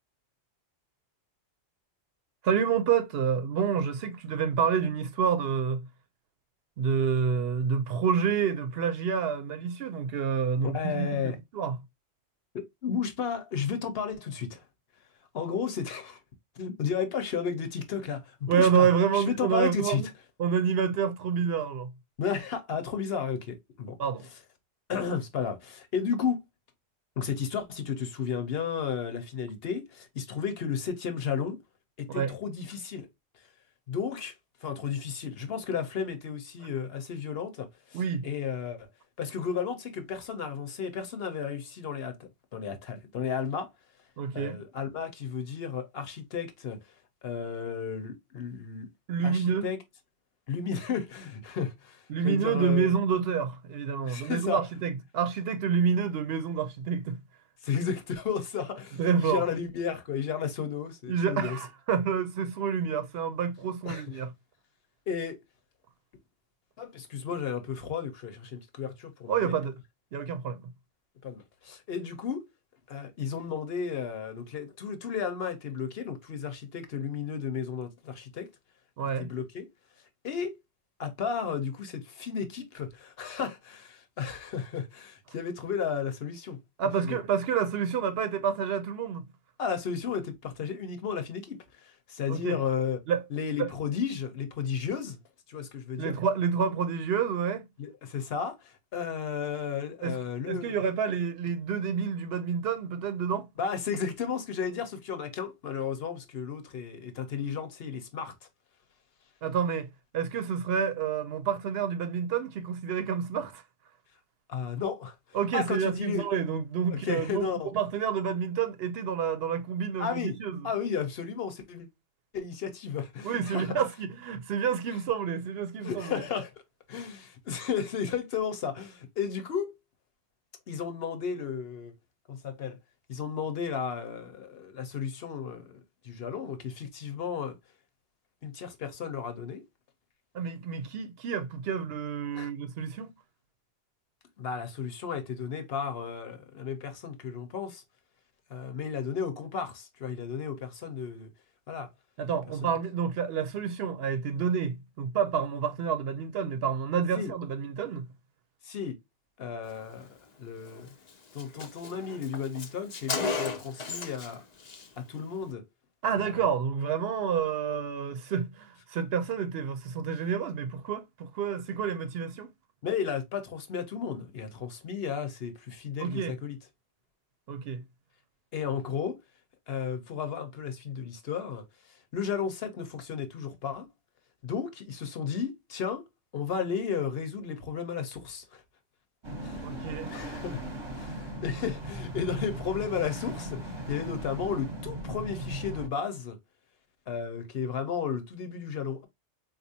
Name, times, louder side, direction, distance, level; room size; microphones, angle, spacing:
voice 1, 2.4-5.9 6.8-11.8 18.5-20.1 20.4-21.9 24.0-24.3 32.1-32.3 37.9-38.3 44.2-44.6 49.1-49.7 52.1-57.2 59.0-59.4 61.1-64.3 69.3-69.7 70.1-70.7 79.0-79.3 86.8-89.2 92.3-92.6 93.1-93.2 93.6-93.7 96.0-97.6 100.0-100.2 100.5-103.5 109.4-109.9 110.1-113.6 115.3-117.5 117.7-120.7 123.2-126.2 140.3-143.1 152.2-158.1 166.0-172.5 176.0-176.3 177.5-177.8 189.6-190.2, right 7 dB, 65° right, 0.7 m, -28 dB
voice 2, 10.7-11.4 12.5-14.6 15.3-16.2 16.6-20.0 22.2-24.0 24.9-26.4 27.2-31.6 32.0-33.1 33.9-34.3 34.6-38.9 39.2-43.7 44.3-46.8 47.2-48.9 49.2-49.8 50.5-52.9 54.0-54.6 57.6-61.6 63.8-64.1 65.1-65.4 66.8-69.5 71.2-72.5 72.9-78.5 79.2-79.7 80.2-80.6 81.0-86.6 87.0-87.2 89.6-93.0 93.3-95.2 95.5-96.1 97.8-100.8 103.6-108.3 114.5-115.1 115.5-116.3 116.9-117.7 120.0-120.3 120.6-121.9 122.3-123.8 125.8-126.5 126.9-129.7 130.7-131.9 132.3-132.8 133.1-135.7 136.0-137.6 138.4-139.6 142.3-142.5 144.4-147.8 148.5-151.3 151.7-151.9 157.1-157.3 158.6-158.9 159.4-160.9 161.3-164.4 165.0-165.6 166.2-166.4 172.8-176.6 178.5-179.2 179.7-181.6 182.1-183.9 184.4-186.0 186.3-188.6 189.4-189.8 190.1-190.6 190.9-196.4 197.1-199.1, left 7 dB, 65° left, 1.0 m, -33 dB
Car, 160.7-160.8 161.1-161.2 161.4-164.3 164.6-164.9, left 4 dB, 45° left, 0.6 m, -34 dB
sound 1, 189.2-195.9, right 1 dB, 25° right, 0.8 m, -38 dB
4.0 x 2.5 x 2.6 m
omnidirectional pair, 1.1 m